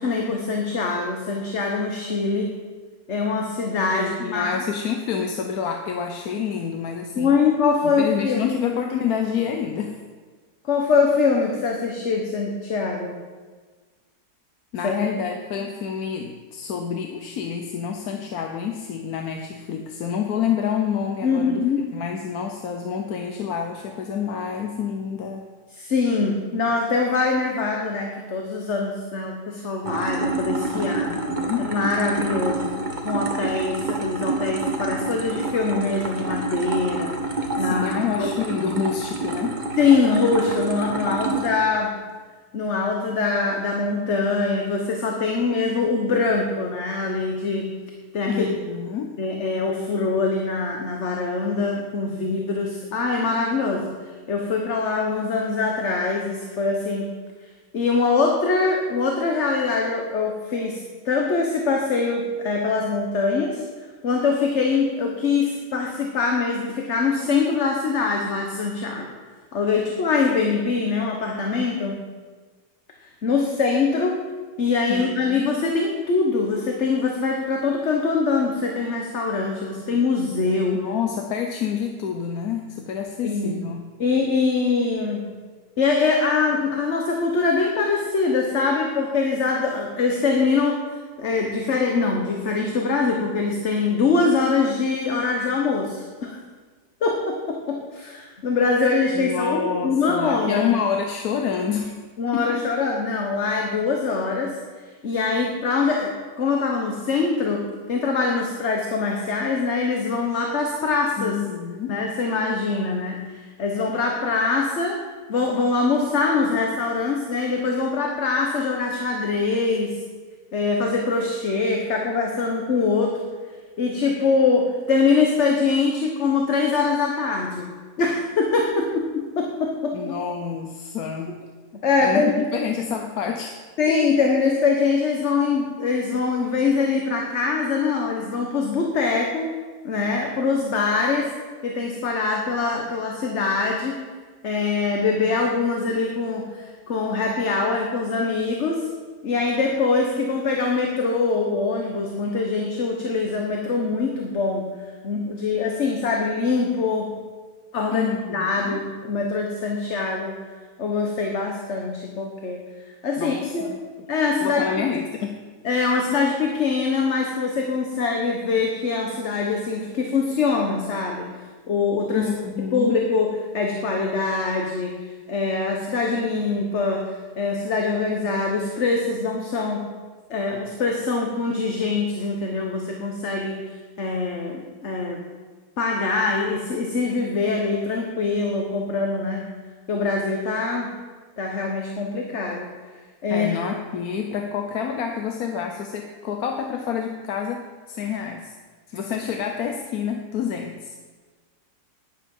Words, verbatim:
Também por Santiago. Santiago, no Chile. É uma cidade. Ah, eu assisti um filme sobre lá. Eu achei lindo, mas assim. Mãe, qual foi o filme? Não tive a oportunidade de ir ainda. Qual foi o filme que você assistiu de Santiago? Na Sim. realidade, foi um filme sobre o Chile em si, não Santiago em si, na Netflix. Eu não vou lembrar o nome agora uhum. do filme, mas, nossa, as montanhas de lá, eu achei a coisa mais linda. Sim, não, tem o Vale Nevado, né, que todos os anos, né, o pessoal vai para poder esquiar. É maravilhoso. Com hotéis, aqueles hotéis, parece coisa de filme mesmo, de madeira. Na... Sim, eu acho lindo, rústico, né? Sim, rústico, no, no alto da... no alto da, da montanha, você só tem mesmo o branco, né, ali de, tem aquele, uhum. é, é, o furor ali na, na varanda, com vidros, ah, é maravilhoso, eu fui pra lá alguns anos atrás, isso foi assim, e uma outra, uma outra realidade, eu, eu fiz tanto esse passeio é, pelas montanhas, quanto eu fiquei, eu quis participar mesmo, ficar no centro da cidade, lá de Santiago, aluguei tipo um Airbnb, né, um apartamento, no centro, e aí ali você tem tudo, você tem, você vai pra todo canto andando, você tem restaurante, você tem museu. Nossa, pertinho de tudo, né? Super acessível. E, e, e a, a, a nossa cultura é bem parecida, sabe? Porque eles, eles terminam, é, diferente, não, diferente do Brasil, porque eles têm duas horas de horário de almoço. No Brasil a gente tem Nossa, só uma hora. É uma hora chorando. Uma hora chorando? Não, lá é duas horas. E aí, pra onde, como eu tava no centro, quem trabalha nos prédios comerciais, né, eles vão lá pras praças, uhum. né, você imagina, né? Eles vão pra praça, vão, vão almoçar nos restaurantes, né, e depois vão pra praça jogar xadrez, é, fazer crochê, ficar conversando com o outro. E, tipo, termina o expediente como três horas da tarde. Nossa... É, é diferente essa parte. Sim, termina o expediente, eles vão, eles vão, em vez de ir pra casa, não, eles vão pros botecos, né, pros bares que tem espalhado pela, pela cidade, é, beber algumas ali com, com happy hour com os amigos, e aí depois que vão pegar o metrô ou o ônibus, muita gente utiliza o metrô muito bom, de, assim, sabe, limpo, organizado, o metrô de Santiago. Eu gostei bastante, porque, assim, é, a cidade, é uma cidade pequena, mas que você consegue ver que é uma cidade, assim, que funciona, sabe? O, o transporte público é de qualidade, é a cidade limpa, é a cidade organizada, os preços não são, é, os preços são contingentes, entendeu? Você consegue é, é, pagar e se, se viver ali tranquilo, comprando, né? Porque o Brasil tá, tá realmente complicado. É, é não aqui, para qualquer lugar que você vá, se você colocar o pé para fora de casa, cem reais. Se você chegar até a esquina, duzentos.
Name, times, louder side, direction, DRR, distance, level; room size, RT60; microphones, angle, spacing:
voice 1, 0.0-2.5 3.1-4.6 7.1-8.4 10.6-13.2 14.8-15.0 21.2-21.8 25.7-31.1 31.6-37.1 37.6-37.9 38.2-38.3 39.8-41.9 42.5-47.8 48.1-48.5 49.2-53.9 54.3-57.1 57.7-63.6 64.0-69.1 69.5-72.0 73.2-74.2 74.6-80.8 83.2-83.6 84.0-85.3 85.8-96.4 97.0-100.7 102.2-104.5 105.0-106.1 106.4-107.6 107.9-111.4 111.9-115.0 115.3-119.9 120.5-123.2 123.8-127.7 128.0-130.1 131.8-132.4 133.8-139.5 139.8-141.3 141.6-143.9 144.4-148.9 149.2-154.7 155.0-157.1 157.7-160.3 160.8-162.6 163.0-163.7 164.1-164.6 165.6-171.3 171.7-172.3 172.7-174.9 175.3-179.9 180.3-183.6 184.0-185.2 185.8-189.5 189.9-190.9 191.4-192.7 193.2-193.5, left 4 dB, 50° left, 1 dB, 1.3 m, -23 dB
voice 2, 3.9-7.3 7.8-10.0 14.7-21.6 21.9-25.5 30.7-31.7 37.6-39.6 48.3-49.1 74.9-75.4 80.7-83.8 99.1-101.9 102.3-102.6 111.2-112.0 129.9-131.3 132.0-133.6 157.9-158.8 163.2-163.8 164.4-165.3 172.1-173.0 193.3-198.5 198.9-201.1, left 7 dB, 70° left, 4 dB, 1.3 m, -28 dB
Water Fountain, 29.8-41.5, right 2 dB, 30° right, 1.3 m, -28 dB
11.5 x 9.9 x 5.4 m, 1.4 s
omnidirectional pair, 1.6 m